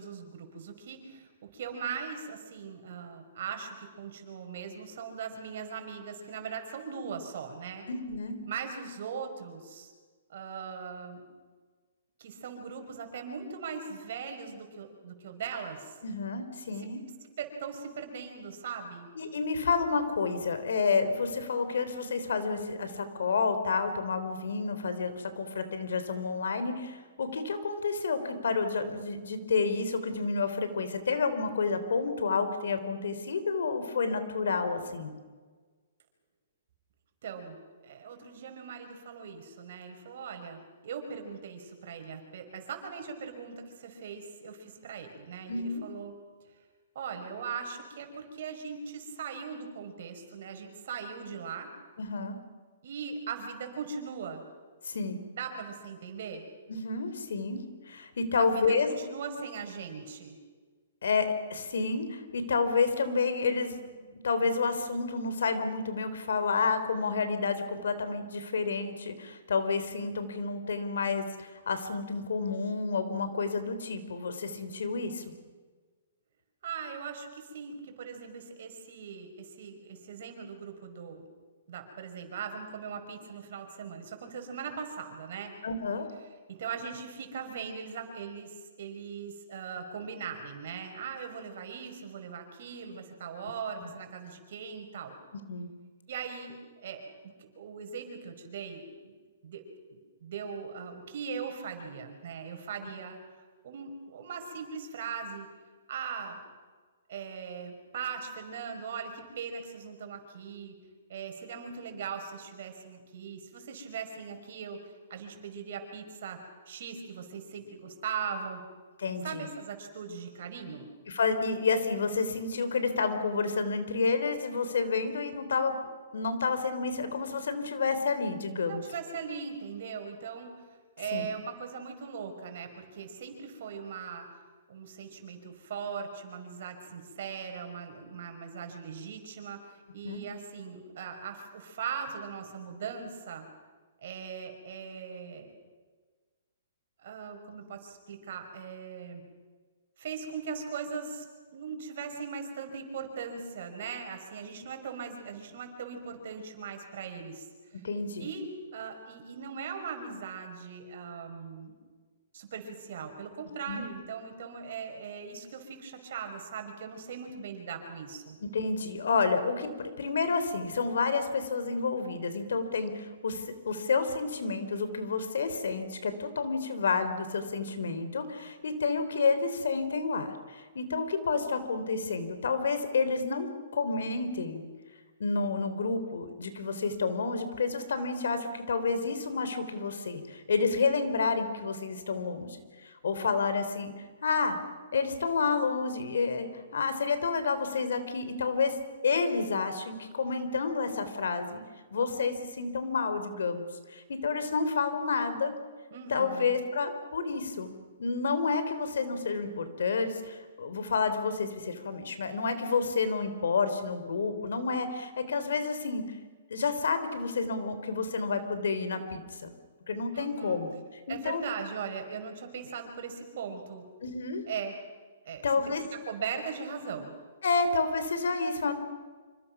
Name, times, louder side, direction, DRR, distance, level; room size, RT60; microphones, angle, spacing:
voice 1, 0.0-7.9 8.5-9.9 10.3-11.2 12.2-16.0 16.8-16.9 17.2-19.1 37.2-37.6 37.8-46.1 47.0-51.7 52.8-54.4 55.3-56.4 58.4-60.4 76.6-81.3 81.7-85.5 86.5-95.2 96.1-99.1 99.4-99.6 99.9-105.5 105.9-106.4 107.1-110.8 111.1-116.4 116.7-118.6 119.2-120.9 128.6-130.6 131.0-134.3 134.7-143.5 144.0-145.5 147.0-149.2 150.0-151.3 151.5-157.4 158.2-161.7 162.3-168.4 205.9-206.6 220.1-220.7 221.1-223.8 224.5-224.7 225.3-227.1, right 6 dB, 60° right, 5 dB, 5.4 m, -39 dB
voice 2, 7.9-8.4 16.0-17.0 19.1-35.1 45.5-45.8 52.0-52.4 54.8-55.2 56.7-57.6 57.9-58.9 61.0-63.7 64.0-75.3 85.6-86.1 93.8-93.9 95.5-95.7 119.0-119.5 121.1-128.8 131.1-131.3 140.0-140.2 157.8-158.3 163.7-163.8 168.4-184.7 185.2-193.9 194.2-194.6 194.9-198.7 199.0-201.6 201.9-205.5 206.1-207.7 208.0-216.2 216.5-219.5 219.9-220.7 221.1-221.4 224.0-224.4 225.4-225.8 227.4-228.7, left 4 dB, 80° left, 10 dB, 3.5 m, -30 dB
26.5 x 26.0 x 6.1 m, 1.4 s
hypercardioid pair, 150°, 0 cm